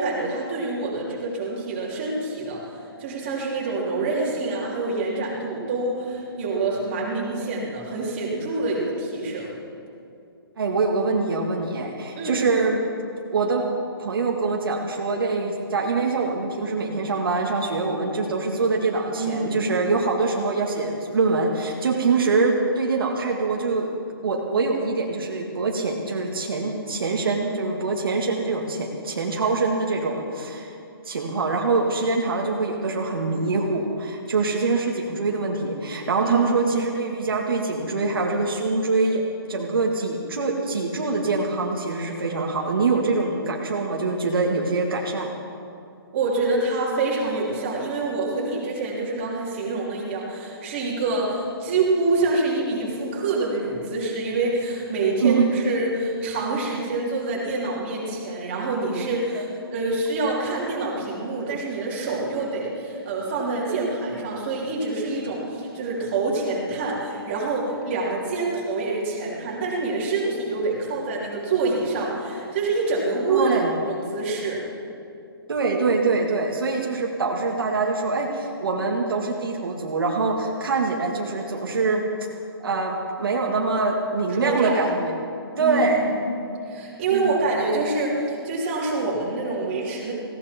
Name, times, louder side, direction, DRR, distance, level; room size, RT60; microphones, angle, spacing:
voice 1, 0.0-2.7 3.0-9.6 12.2-12.4 19.2-19.6 36.2-36.4 46.1-73.6 73.9-74.6 84.4-84.8 85.6-86.3 86.7-90.1, right 3 dB, 25° right, -4 dB, 3.1 m, -26 dB
voice 2, 10.6-12.8 13.3-13.7 14.0-23.9 24.2-30.7 31.0-39.2 39.5-45.3 55.2-55.5 59.3-59.4 73.3-73.7 75.5-82.0 82.6-85.1 85.6-86.1 87.1-87.5, right 3 dB, 65° right, 0 dB, 2.1 m, -24 dB
18.5 x 17.0 x 4.4 m, 2.6 s
hypercardioid pair, 175°, 13 cm